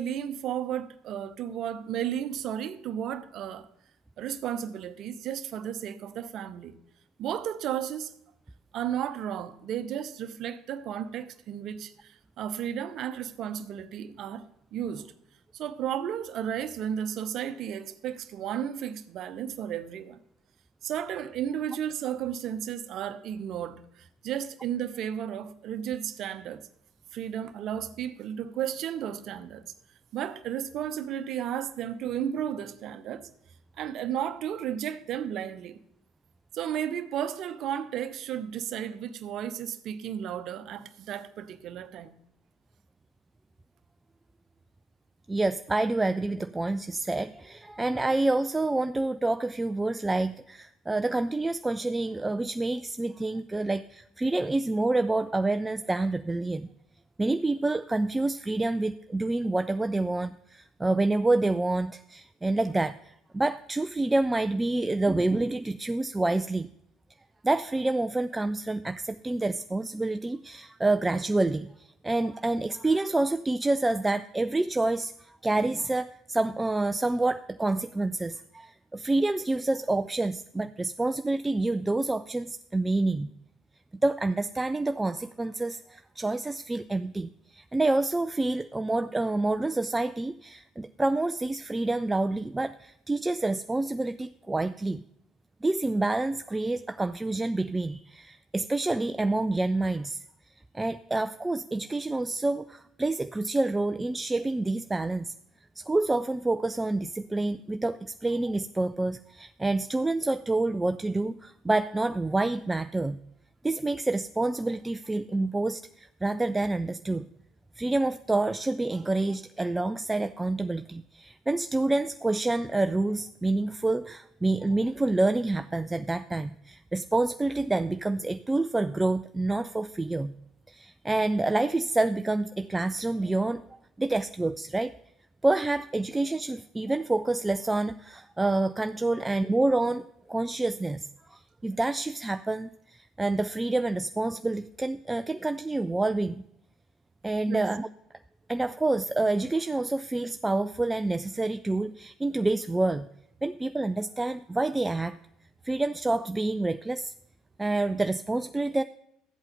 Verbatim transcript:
lean forward uh, toward may lean sorry toward uh, responsibilities just for the sake of the family. Both the choices are not wrong, they just reflect the context in which uh, freedom and responsibility are used. So problems arise when the society expects one fixed balance for everyone. Certain individual circumstances are ignored just in the favor of rigid standards. Freedom allows people to question those standards, but responsibility asks them to improve the standards and not to reject them blindly. So maybe personal context should decide which voice is speaking louder at that particular time. Yes, I do agree with the points you said, and I also want to talk a few words like uh, the continuous questioning, uh, which makes me think uh, like freedom is more about awareness than rebellion. Many people confuse freedom with doing whatever they want, uh, whenever they want, and like that. But true freedom might be the ability to choose wisely. That freedom often comes from accepting the responsibility uh, gradually, and and experience also teaches us that every choice carries uh, some uh, somewhat consequences. Freedoms gives us options, but responsibility gives those options a meaning. Without understanding the consequences, choices feel empty. And I also feel a mod, uh, modern society promotes this freedom loudly but teaches responsibility quietly. This imbalance creates a confusion between, especially among young minds. And of course, education also plays a crucial role in shaping these balance. Schools often focus on discipline without explaining its purpose, and students are told what to do but not why it matters. This makes a responsibility feel imposed rather than understood. Freedom of thought should be encouraged alongside accountability. When students question uh, rules, meaningful, me- meaningful learning happens at that time. Responsibility then becomes a tool for growth, not for fear. And life itself becomes a classroom beyond the textbooks, right? Perhaps education should even focus less on uh, control and more on consciousness. If that shift happens, and the freedom and responsibility can uh, can continue evolving, and uh, Yes. and of course, uh, education also feels powerful and necessary tool in today's world. When people understand why they act, freedom stops being reckless, and the responsibility that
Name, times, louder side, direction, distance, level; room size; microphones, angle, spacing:
voice 1, 0.0-3.7 4.2-6.8 7.2-8.1 8.7-14.4 14.7-15.1 15.5-20.2 20.8-26.7 27.1-29.7 30.1-33.3 33.8-35.8 36.5-42.1 147.5-147.6, right 9 dB, 55° right, 0.8 m, -33 dB
voice 2, 45.3-56.7 57.2-66.7 67.4-83.3 84.0-95.0 95.6-100.2 100.7-105.3 105.8-113.2 113.6-117.3 117.8-130.3 130.7-134.9 135.4-146.4 147.2-147.9 148.5-153.1 153.4-155.2 155.6-157.1 157.6-158.8, right 2 dB, 15° right, 0.4 m, -28 dB
13.5 x 8.1 x 5.2 m
figure-of-eight pair, 60°, 0 cm